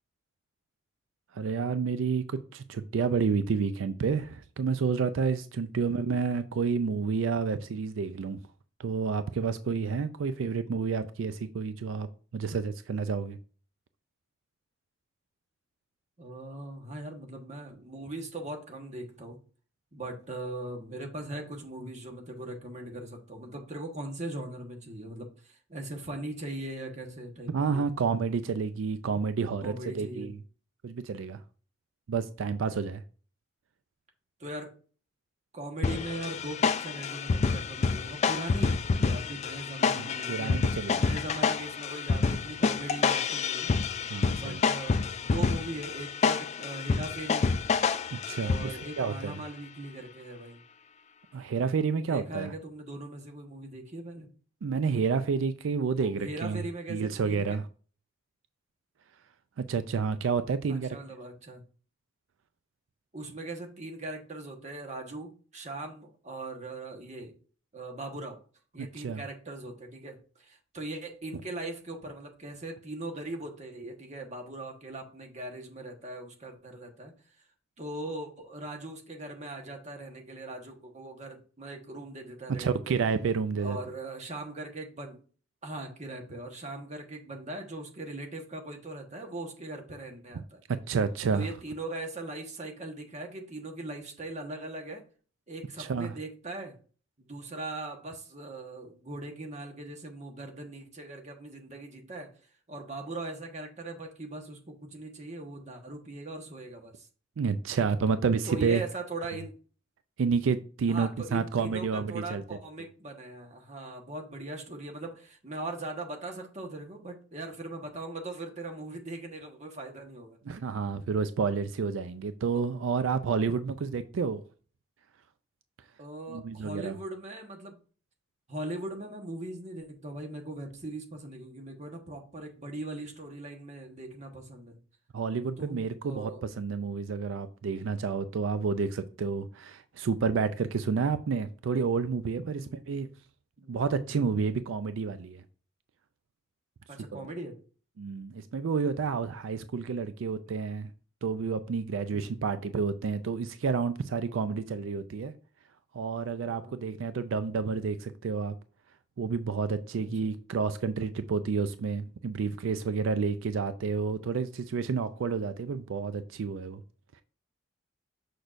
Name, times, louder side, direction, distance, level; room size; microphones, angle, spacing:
voice 1, 1.3-8.4 8.8-12.1 12.3-13.4 27.5-30.4 30.8-31.4 32.1-33.0 39.8-41.1 44.1-44.6 48.1-49.4 51.3-52.5 54.6-56.6 56.9-57.6 59.6-61.0 69.0-69.2 82.6-83.8 90.7-91.5 95.8-96.1 107.4-108.8 110.2-112.4 120.5-124.4 126.3-127.0 135.1-143.1 143.7-145.4 147.1-147.2 148.0-150.9 151.2-155.3 155.9-158.5 159.2-166.8, right 5 dB, 80° right, 0.4 m, -30 dB
voice 2, 16.2-19.4 19.9-28.0 29.6-30.3 34.4-34.8 35.5-40.6 40.9-43.7 44.3-47.6 48.4-50.6 52.1-54.3 56.0-57.6 60.7-61.6 63.1-67.3 67.7-68.4 68.7-77.1 77.8-83.0 83.6-85.2 85.6-90.6 91.3-95.1 95.5-96.8 97.2-102.3 102.7-107.1 108.4-109.5 110.9-120.4 122.5-122.6 123.5-123.6 126.0-127.8 128.5-134.8 135.6-136.5 142.6-142.9 143.6-143.8 146.9-147.6 152.1-152.4 156.5-156.7 160.0-160.3, right 2 dB, 35° right, 1.2 m, -40 dB
sound 1, 35.8-49.0, left 5 dB, 35° left, 0.3 m, -28 dB
6.5 x 6.2 x 2.5 m
head